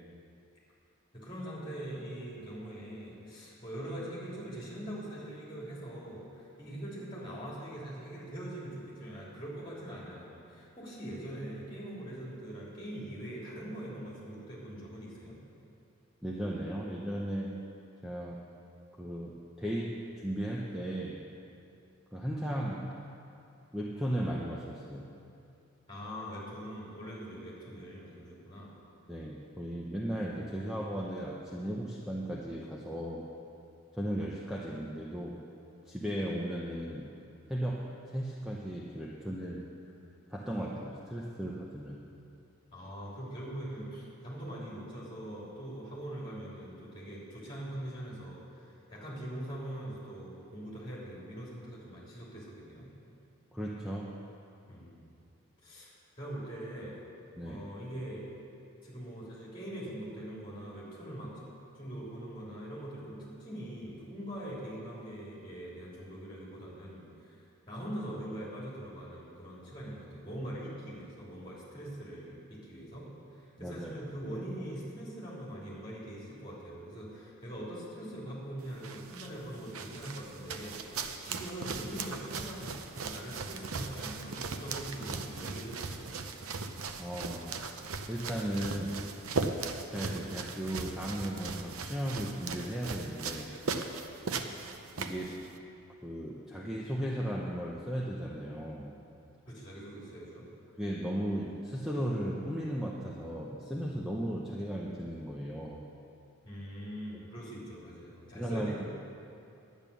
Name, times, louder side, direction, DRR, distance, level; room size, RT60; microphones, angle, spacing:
voice 1, 1.1-15.4 25.9-28.7 42.7-52.9 54.7-55.0 55.6-57.0 57.4-58.2 58.8-61.5 61.7-67.3 67.7-73.1 73.3-86.1 99.5-100.4 106.4-108.9, right 1 dB, 20° left, -6 dB, 3.2 m, -42 dB
voice 2, 16.2-17.5 18.0-18.4 19.0-21.2 22.1-22.9 23.7-25.1 29.1-33.2 33.9-35.4 35.9-37.1 37.5-37.8 38.1-39.6 40.3-42.0 53.5-54.1 57.4-57.6 73.6-73.9 87.0-87.6 88.1-89.0 89.9-93.5 95.0-95.3 96.0-98.9 100.8-105.8 108.3-108.9, equal, ahead, -4 dB, 0.7 m, -36 dB
sound 1, 78.6-95.6, right 4 dB, 75° right, 0.7 m, -39 dB
10.5 x 9.1 x 6.9 m, 2.6 s
head